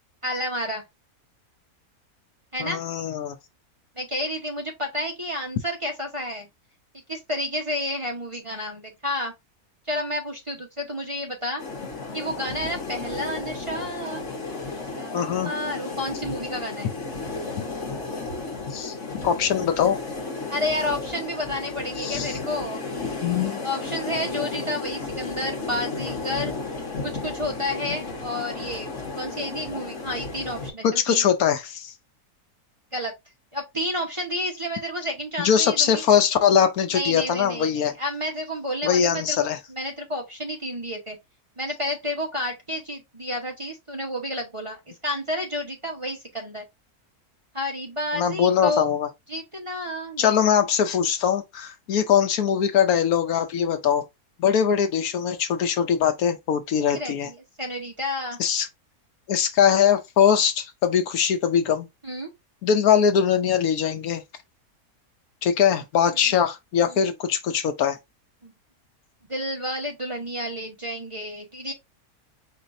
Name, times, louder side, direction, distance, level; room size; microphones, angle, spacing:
voice 1, 0.2-0.8 2.5-2.8 4.0-6.5 7.1-9.3 9.9-11.6 12.1-14.2 14.6-16.9 20.5-22.8 23.6-26.5 27.0-28.9 29.2-31.3 32.9-33.1 33.5-36.0 36.9-41.2 41.6-44.8 45.0-46.6 47.5-48.9 49.3-50.3 56.9-58.4 62.0-62.3 66.1-66.4 66.9-67.1 68.4-68.5 69.3-71.7, left 1 dB, 25° right, 1.0 m, -30 dB
voice 2, 2.6-3.4 15.1-15.5 18.7-18.9 19.2-20.0 22.0-22.4 23.2-23.6 30.8-31.9 35.4-38.0 38.8-39.6 48.1-49.1 50.2-54.0 54.4-57.3 58.4-58.7 59.3-61.9 62.6-64.2 65.4-68.0, left 8 dB, 70° left, 1.2 m, -21 dB
sound 1, 11.6-30.7, left 3 dB, 50° left, 1.8 m, -33 dB
4.8 x 3.5 x 2.6 m
omnidirectional pair, 1.6 m